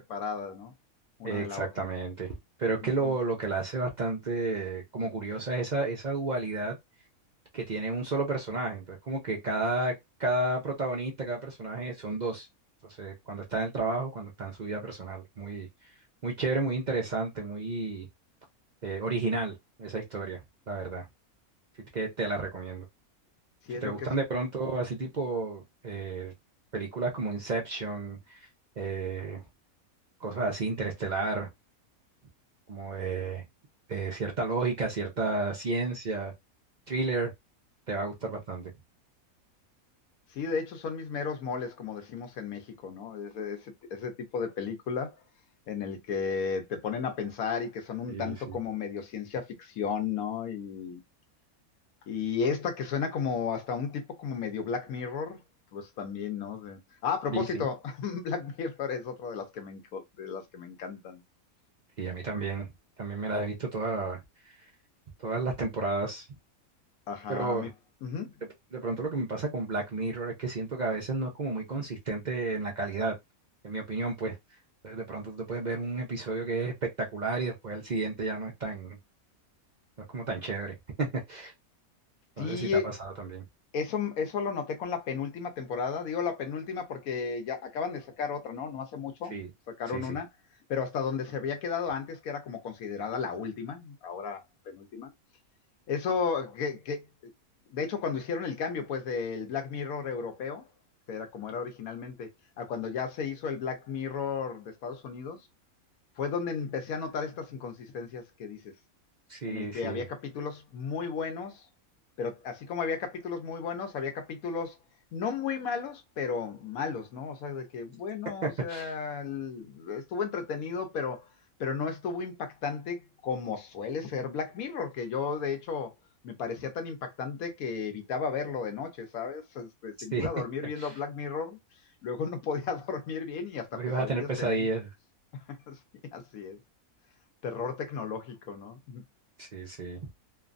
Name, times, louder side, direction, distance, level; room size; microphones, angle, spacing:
voice 1, 0.1-0.7 1.2-1.7 2.8-3.1 23.7-24.1 40.3-45.2 45.7-51.0 52.1-55.4 55.7-61.2 67.1-67.7 68.0-68.3 82.4-82.9 83.7-89.4 89.7-90.3 90.7-95.1 95.9-97.3 97.7-100.7 101.1-102.3 102.6-105.4 106.2-108.7 109.5-111.7 112.2-114.8 115.1-121.3 121.6-125.9 126.2-131.6 132.0-134.7 135.3-135.8 136.1-136.6 137.4-139.0, left 6 dB, 75° left, 1.2 m, -34 dB
voice 2, 1.2-2.3 2.6-6.8 7.5-9.9 10.2-12.5 12.8-15.7 16.2-18.1 18.8-20.4 20.7-21.1 21.9-22.8 23.8-26.3 26.7-28.5 28.8-29.4 30.2-31.5 32.7-33.4 33.9-36.3 36.9-37.3 37.9-38.7 48.1-48.3 57.3-57.7 62.0-62.7 63.0-64.2 65.2-66.3 67.3-67.7 68.4-73.1 73.6-74.4 74.8-79.0 80.1-81.5 82.4-83.4 89.3-89.5 89.9-90.2 109.3-110.0 118.4-118.9 130.1-130.4 130.8-130.9 133.7-134.9 139.4-140.0, right 3 dB, 50° right, 0.5 m, -32 dB
3.2 x 2.2 x 2.5 m
omnidirectional pair, 1.5 m